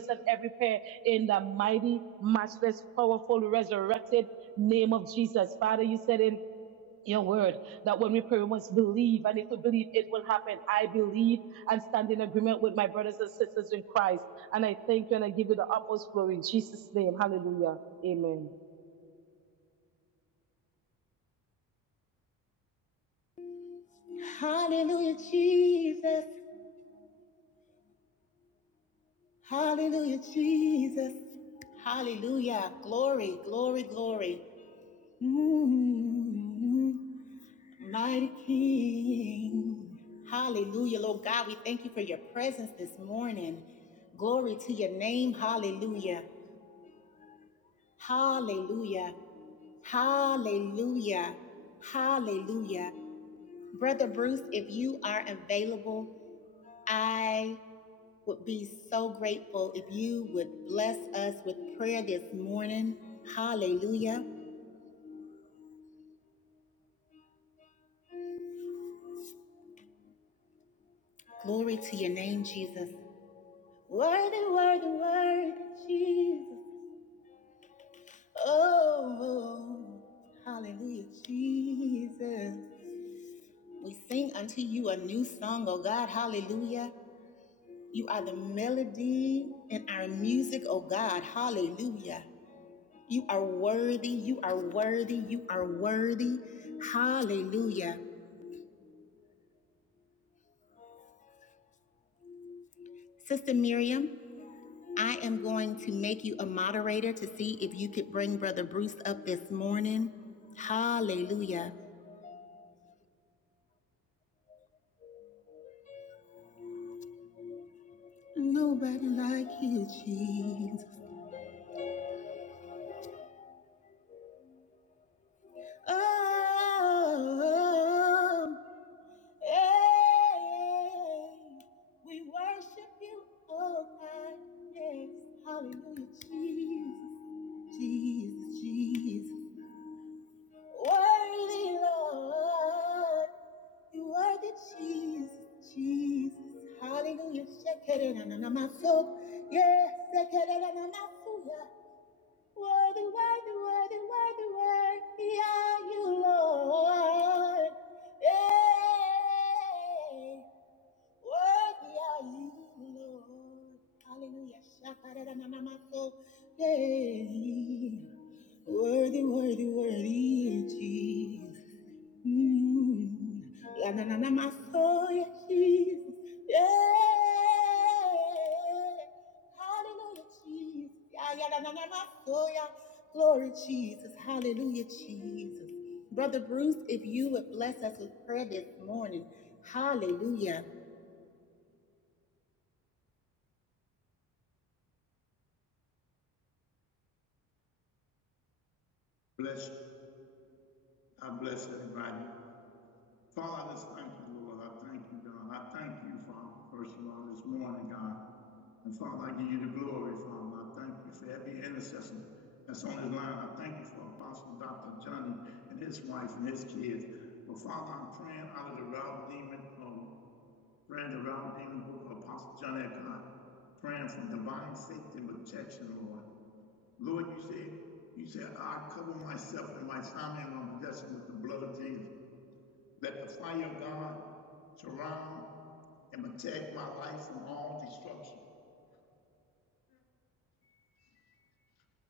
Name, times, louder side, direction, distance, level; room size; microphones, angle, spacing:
voice 1, 0.0-4.3 4.6-6.4 7.1-14.2 14.5-16.7 16.9-18.5, right 13 dB, 40° right, 0.4 m, -29 dB
voice 2, 23.4-26.3 29.5-31.2 31.6-34.4 35.2-37.0 37.8-43.6 44.1-46.9 47.2-47.4 48.0-51.4 51.8-56.4 56.7-57.6 58.3-66.1 68.1-69.4 71.3-73.6 73.9-77.0 77.8-80.0 80.4-83.4 83.7-87.0 87.7-92.8 93.1-98.7 99.0-99.1 100.8-101.1 102.2-104.1 104.4-110.1 110.6-112.7 115.0-123.6 124.1-124.4 125.5-128.6 129.4-131.6 132.0-133.2 133.5-143.3 143.9-152.0 152.6-157.7 158.2-160.4 161.2-163.8 164.1-166.1 166.6-168.4 168.7-171.6 171.9-176.0 176.5-179.1 179.6-182.7 183.1-189.3 189.6-190.7, left 6 dB, 20° left, 0.5 m, -32 dB
voice 3, 199.4-199.7 201.2-202.3 203.4-208.2 208.8-212.2 212.7-220.1 220.9-223.2 223.8-226.2 227.0-227.7 228.2-232.0 233.0-234.2 234.8-235.5 236.1-238.4 240.6-241.1 241.4-241.5, left 6 dB, 75° left, 3.3 m, -42 dB
19.0 x 19.0 x 8.6 m
cardioid pair, 115°, 36 cm